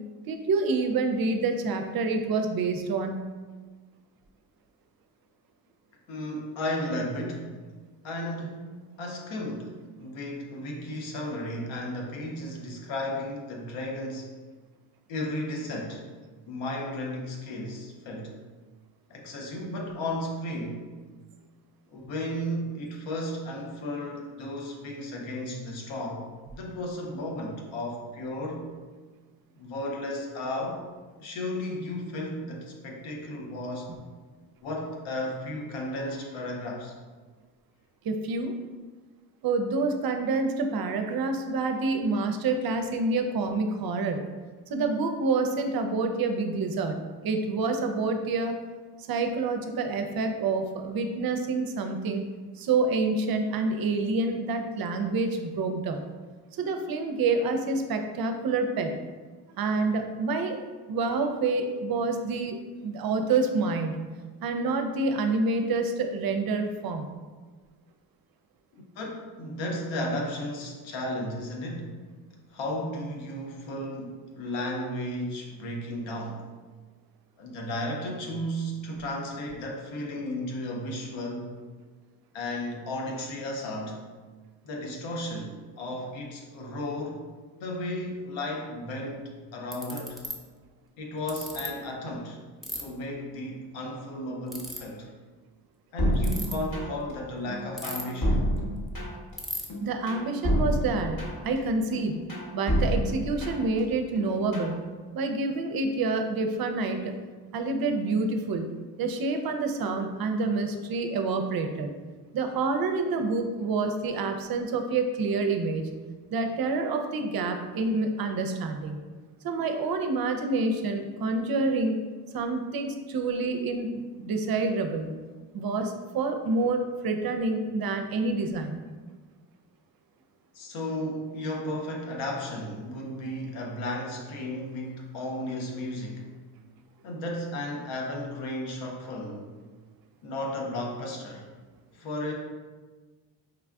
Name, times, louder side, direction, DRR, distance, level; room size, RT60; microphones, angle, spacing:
voice 1, 0.3-3.2 33.9-34.0 38.0-38.5 39.4-44.2 44.7-48.6 49.1-52.2 52.6-56.0 56.6-58.9 59.6-60.6 60.9-64.0 64.4-67.1 99.8-102.2 102.5-104.8 105.1-107.1 107.5-108.7 109.0-111.9 112.3-115.9 116.3-119.0 119.4-122.0 122.3-125.1 125.5-128.8, right 3 dB, 55° right, 5 dB, 0.5 m, -27 dB
voice 2, 6.1-7.5 8.0-8.7 9.0-14.3 15.1-16.0 16.5-18.4 19.1-20.8 21.9-26.2 26.6-28.7 29.6-30.8 31.2-33.9 34.6-36.9 68.9-71.9 72.5-76.4 77.4-81.5 82.3-84.0 84.6-87.3 87.6-90.2 91.0-92.4 92.8-95.1 95.9-98.4 130.5-136.3 137.0-139.5 140.2-141.5 141.9-142.3, left 1 dB, 90° left, 0 dB, 0.7 m, -34 dB
Ratchet pawl, 89.0-89.1 89.7-90.3 91.3-91.7 92.6-92.8 94.5-94.8 96.1-96.5 97.8-98.3 98.6-98.7 98.9-99.0 99.4-99.7, right 1 dB, ahead, 0.5 m, -35 dB
sound 1, 96.0-97.1 97.5-99.3 99.7-101.6 101.9-103.8 104.2-104.8, equal, 45° left, 1.2 m, -28 dB
4.7 x 2.4 x 2.3 m, 1.4 s
supercardioid pair, 60°, 45 cm